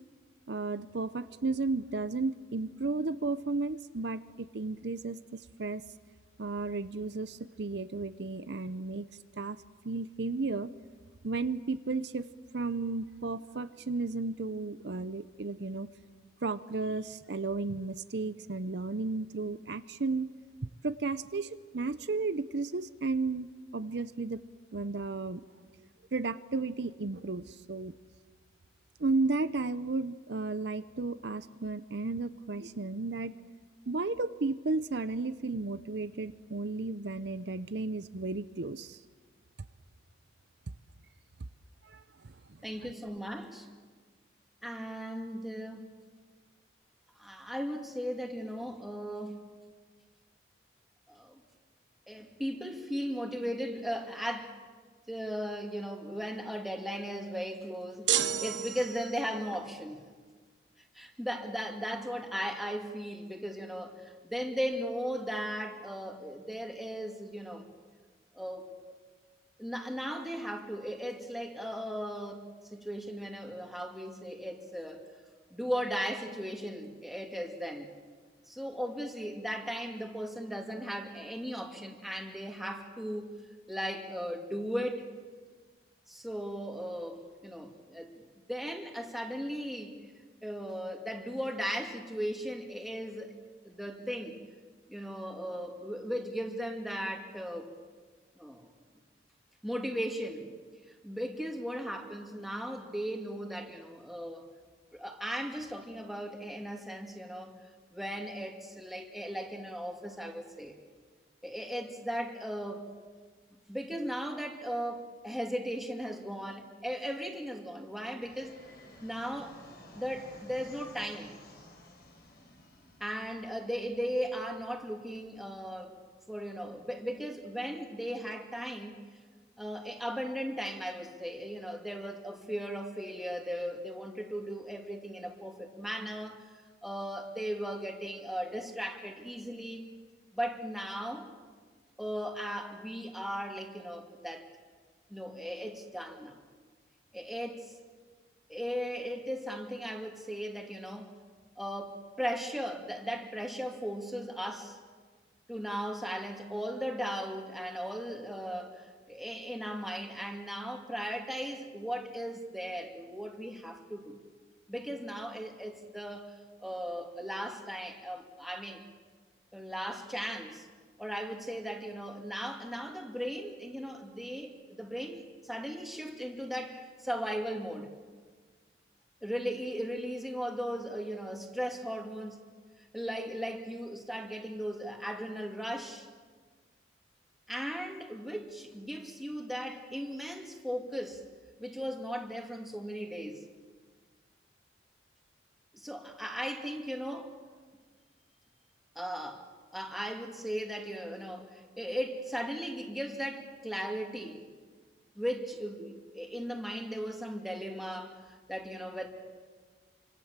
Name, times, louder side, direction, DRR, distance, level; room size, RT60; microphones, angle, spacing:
voice 1, 0.5-5.8 6.4-9.1 9.4-9.6 9.8-10.7 11.2-12.3 12.5-15.9 16.4-20.3 20.8-24.4 24.7-25.5 26.1-27.9 29.0-33.3 33.9-39.0 41.8-42.3 42.8-42.9, right 3 dB, 70° right, 13 dB, 0.7 m, -33 dB
voice 2, 42.6-43.7 44.6-45.8 47.2-49.4 51.1-51.4 52.1-54.5 55.1-60.0 60.9-67.6 68.3-69.0 69.6-72.4 72.7-75.0 75.5-77.9 78.4-83.3 83.7-85.0 86.1-88.2 88.5-89.9 90.4-93.4 93.6-94.4 94.9-97.7 98.4-98.7 99.6-100.5 100.9-104.4 104.9-107.6 107.9-110.7 111.4-112.8 113.7-118.6 119.0-119.6 119.9-121.3 123.0-126.0 126.3-129.0 129.6-136.5 136.8-139.8 140.3-141.3 142.0-144.5 145.1-146.4 147.1-147.7 148.5-151.1 151.6-154.8 155.5-164.2 164.7-166.3 166.6-168.8 169.5-170.7 171.0-177.9 179.2-182.4 182.9-186.1 187.5-191.2 191.6-193.4 195.7-197.4 199.0-199.5 199.7-204.4 205.2-208.2 208.5-209.1, equal, ahead, 2 dB, 2.5 m, -37 dB
sound 1, 58.1-59.4, right 9 dB, 85° right, 1.3 m, -31 dB
Fixed-wing aircraft airplane, 118.2-127.2, left 1 dB, 55° left, 6.3 m, -56 dB
27.5 x 26.0 x 7.4 m, 1.5 s
head